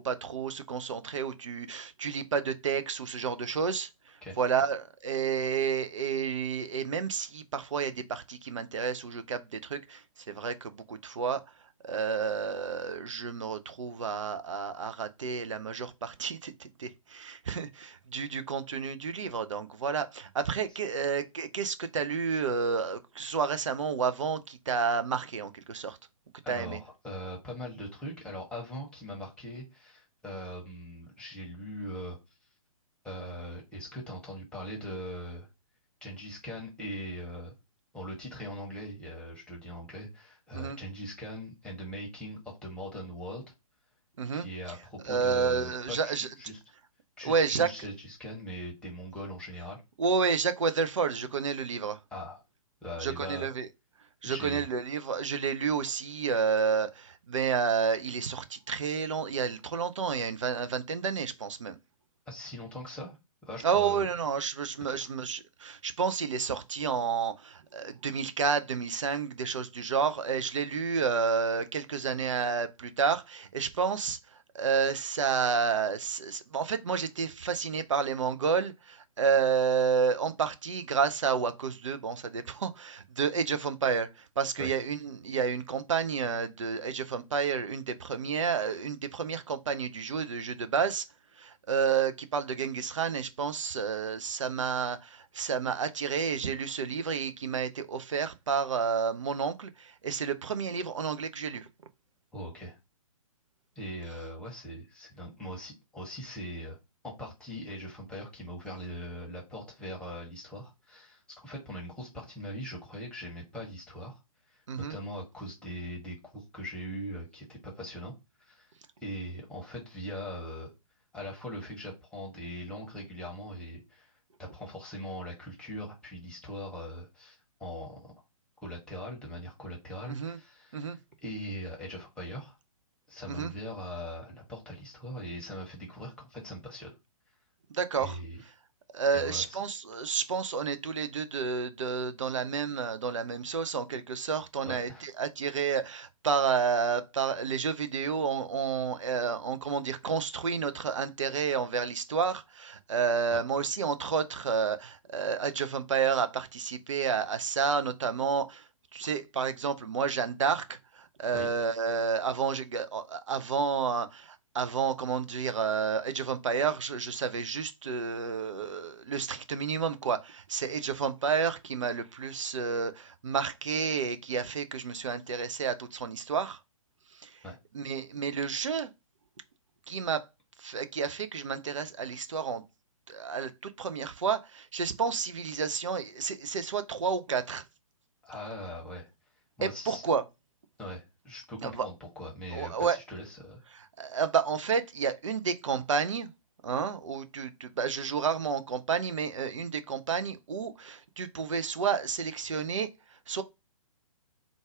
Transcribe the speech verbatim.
pas trop se concentrer ou tu, tu lis pas de texte ou ce genre de choses. Ok. Voilà. Et, et, et même si parfois il y a des parties qui m'intéressent où je capte des trucs, c'est vrai que beaucoup de fois, euh, je me retrouve à, à- à rater la majeure partie des, des- des- du, du contenu du livre. Donc voilà. Après, que- euh, que- qu'est-ce que tu as lu, euh, que ce soit récemment ou avant, qui t'a marqué en quelque sorte, ou que tu as aimé? Alors, euh, pas mal de trucs. Alors, avant, qui m'a marqué, euh, j'ai lu. euh, euh, est-ce que tu as entendu parler de Gengis Khan et. euh, bon, le titre est en anglais, euh, je te le dis en anglais. euh, Mhm, Gengis Khan and the Making of the Modern World, mhm. qui est à propos de. Euh, Pas Ja- ju- Ja- juste, juste Ouais, de Jacques. Gengis Khan, mais des Mongols en général. Ouais, ouais, Jacques Weatherford, je connais le livre. Ah, bah, Je et connais le, bah, vi- je connais j'ai. le livre. Je l'ai lu aussi, euh, mais euh, il est sorti très long, il y a trop longtemps, il y a une vingt- vingtaine d'années, je pense même. Ah, si longtemps que ça? Vache, Ah ouais, ouais, bah, non, non, je, je, me- je, me- je, je pense qu'il est sorti en euh, deux mille quatre, deux mille cinq, des choses du genre. Et je l'ai lu euh, quelques années euh, plus tard. Et je pense, euh, ça, c'est- c'est- en fait, moi j'étais fasciné par les Mongols, euh, en partie grâce à, ou à cause de, bon, ça dépend, de Age of Empire. Parce qu'il y oui. a une, il y a une campagne euh, de Age of Empire, une des premières, une des premières campagnes du jeu, de jeu de base euh, qui parle de Genghis Khan et je pense euh, ça m'a ça m'a attiré et j'ai lu ce livre et qui m'a été offert par euh, mon oncle et c'est le premier livre en anglais que j'ai lu. Oh, ok. Et euh, ouais, c'est c'est dingue. Moi aussi, moi aussi c'est euh, en partie Age of Empires qui m'a ouvert le- la porte vers euh, l'histoire. Parce qu'en fait, pendant une grosse partie de ma vie, je croyais que j'aimais pas l'histoire, Mhm. notamment à cause des, des cours que j'ai eus euh, qui étaient pas passionnants. Et en fait, via euh, à la fois le fait que j'apprends des langues régulièrement et t'apprends forcément la culture, puis l'histoire euh, en collatéral, de manière collatérale, Mhm. Mhm. et euh, Age of Empires, ça m'a Mhm. ouvert euh, la porte à l'histoire et ça m'a fait découvrir qu'en fait ça me passionne. D'accord. Et, et Euh, voilà. je c'est- pense, je pense on est tous les deux de, de- dans la même, dans la même sauce en quelque sorte. On Ouais, a été attirés par, euh, par les jeux vidéo. On, on, euh, on, comment dire, construit notre intérêt envers l'histoire. Euh, ouais, moi aussi, entre autres, euh, euh, Age of Empires a participé à, à ça, notamment, tu sais, par exemple, moi, Jeanne d'Arc. oui, euh, avant, j'ai- avant, avant, comment dire, euh, Age of Empires, je, je savais juste euh, le strict minimum, quoi. C'est Age of Empires qui m'a le plus euh, marqué et qui a fait que je me suis intéressé à toute son histoire. ouais, Mais, mais le jeu qui m'a fait- qui a fait que je m'intéresse à l'histoire en, à la toute première fois, je pense Civilisation, c'est c'est soit trois ou quatre. ah ouais, moi Et aussi, pourquoi? ouais, je peux Ah bah, comprendre pourquoi, mais euh, ouais, vas-y, je te laisse. euh, Ah bah, en fait, il y a une des campagnes, hein, où tu, tu- bah, je joue rarement en campagne, mais euh, une des campagnes où tu pouvais soit sélectionner, soit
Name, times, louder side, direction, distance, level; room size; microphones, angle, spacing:
voice 1, 0.0-3.9 4.4-11.4 11.8-26.0 26.5-26.8 40.5-40.8 44.2-44.5 45.0-46.3 47.2-47.7 50.0-52.0 53.0-53.7 54.2-61.8 63.6-74.2 74.5-84.1 84.4-91.0 91.4-101.7 114.7-115.0 130.1-130.4 130.7-131.0 133.3-133.5 137.7-138.2 138.9-158.6 158.9-176.6 177.2-177.3 177.7-178.9 179.9-180.2 180.6-182.6 183.1-187.6 189.6-190.2 191.6-191.9 192.5-193.0 193.7-196.3 196.6-202.9 203.3-203.4, right 6 dB, 60° right, 0.6 m, -30 dB
voice 2, 26.4-32.2 33.0-35.5 36.0-37.5 37.9-43.4 44.3-46.6 47.2-49.8 52.1-52.4 52.8-53.5 54.2-54.7 62.3-63.2 63.4-64.1 64.9-65.0 84.6-84.7 102.3-102.8 103.7-106.8 107.0-114.2 114.5-118.1 118.4-118.7 119.0-120.7 121.1-124.1 124.4-128.1 128.6-132.6 133.1-136.9 138.0-138.4 139.1-139.6 144.6-145.0 153.3-153.4 161.3-161.5 177.4-177.6 188.2-189.1 189.6-190.0 190.8-193.6, equal, 5° left, 1.0 m, -41 dB
3.9 x 2.4 x 4.5 m
figure-of-eight pair, 125°, 18 cm